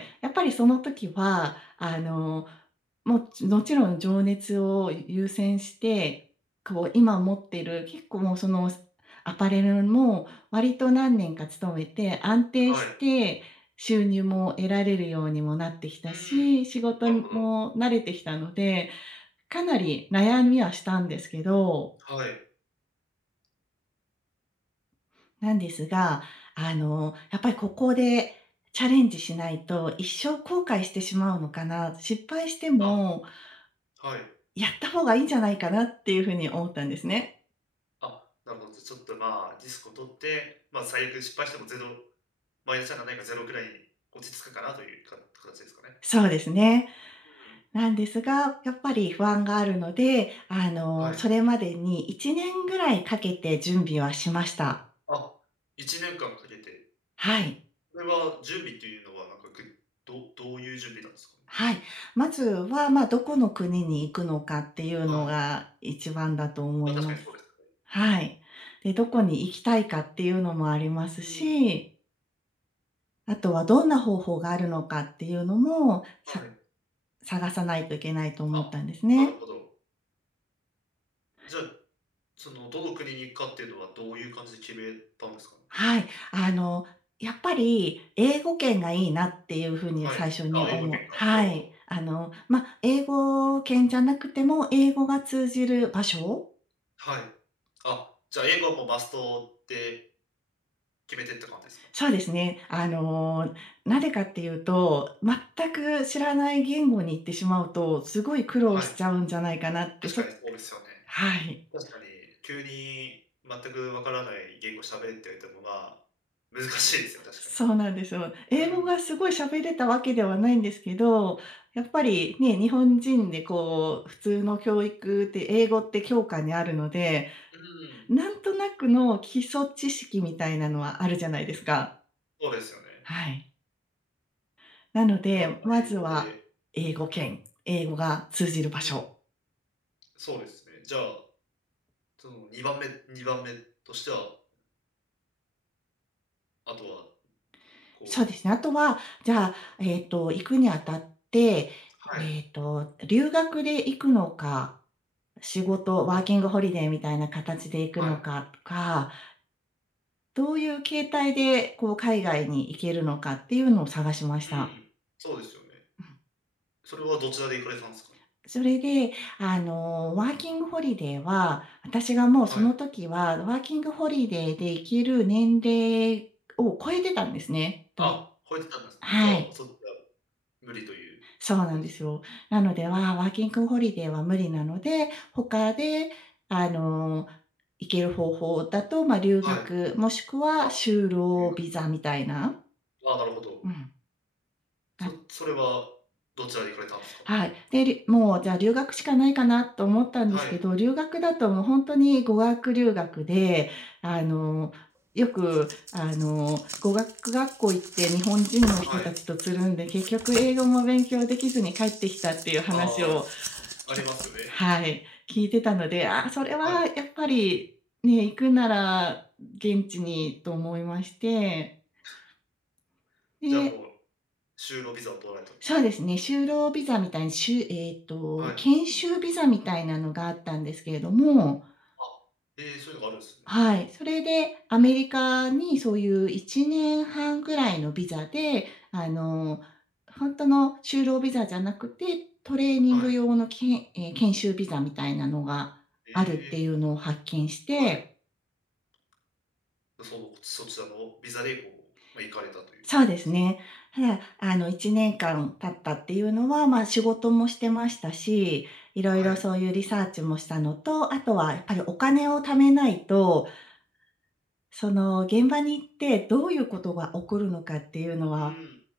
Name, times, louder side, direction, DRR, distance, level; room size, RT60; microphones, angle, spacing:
voice 1, 0.0-2.5 3.1-6.1 6.7-8.7 9.1-13.5 13.8-19.2 19.5-21.9 25.4-28.2 28.7-33.6 34.6-37.2 46.0-54.7 57.2-57.5 61.5-67.2 67.9-71.8 73.3-76.4 77.3-79.3 81.4-81.5 85.7-86.8 87.2-91.6 91.9-96.4 101.9-110.2 111.1-111.5 117.5-127.5 127.9-131.9 133.1-133.4 134.9-136.2 136.7-137.4 137.7-139.0 148.1-151.0 151.3-151.9 152.2-154.7 155.4-159.3 160.4-164.7 166.0-166.1 168.5-176.2 176.6-177.7 178.0-178.1 179.0-179.4 181.4-187.2 187.9-192.5 193.6-193.9 195.0-195.1 197.1-204.8 205.2-208.9 209.4-213.7 214.5-217.6 218.0-219.1 219.4-221.7 223.4-223.7 225.6-231.6 233.5-239.6 240.1-242.2 242.5-245.7 246.1-248.0 252.9-263.7 264.7-268.5, equal, 5° left, 2 dB, 1.8 m, -25 dB
voice 2, 16.0-16.5 17.0-17.4 22.0-22.3 32.8-32.9 34.0-34.2 38.0-38.1 38.5-40.4 40.7-41.9 42.7-43.8 44.2-45.5 45.8-45.9 47.3-47.5 51.0-51.2 55.1-55.2 55.8-56.8 57.9-59.6 60.1-61.3 65.0-65.3 66.8-67.2 71.2-71.5 76.3-76.5 78.5-78.6 79.2-79.6 81.5-81.7 82.4-84.9 85.2-85.5 90.0-90.2 90.5-91.6 97.0-97.3 97.8-98.0 98.3-99.4 99.7-99.9 101.1-101.8 108.7-108.9 110.0-111.0 111.7-113.1 113.4-115.9 116.5-117.4 118.5-118.9 127.5-128.0 132.4-133.0 135.3-136.3 138.8-139.0 140.2-141.2 142.2-143.6 143.9-144.3 146.7-147.0 148.0-148.3 149.4-149.5 152.0-152.3 156.1-156.2 158.0-158.2 164.5-164.8 165.2-165.6 166.8-168.0 172.5-172.6 178.0-178.1 178.5-178.9 179.2-179.5 179.8-180.0 180.6-181.1 181.7-181.8 182.7-182.9 189.4-189.6 190.6-190.7 191.3-191.5 193.0-193.6 195.0-195.8 196.4-197.1 200.3-200.5 208.8-209.1 212.7-213.2 213.9-214.5 216.6-216.8 222.0-222.2 223.5-223.9 224.6-225.4 228.4-228.6 232.0-232.1 232.6-233.3 242.9-243.1 246.1-246.5 247.7-247.9 250.0-251.8 252.1-252.6 259.1-259.4 268.3-268.8, left 3 dB, 80° left, 1 dB, 5.8 m, -34 dB
sound 1, 205.4-214.7, right 3 dB, 15° right, 1.2 m, -36 dB
14.0 x 7.8 x 4.2 m, 0.37 s
head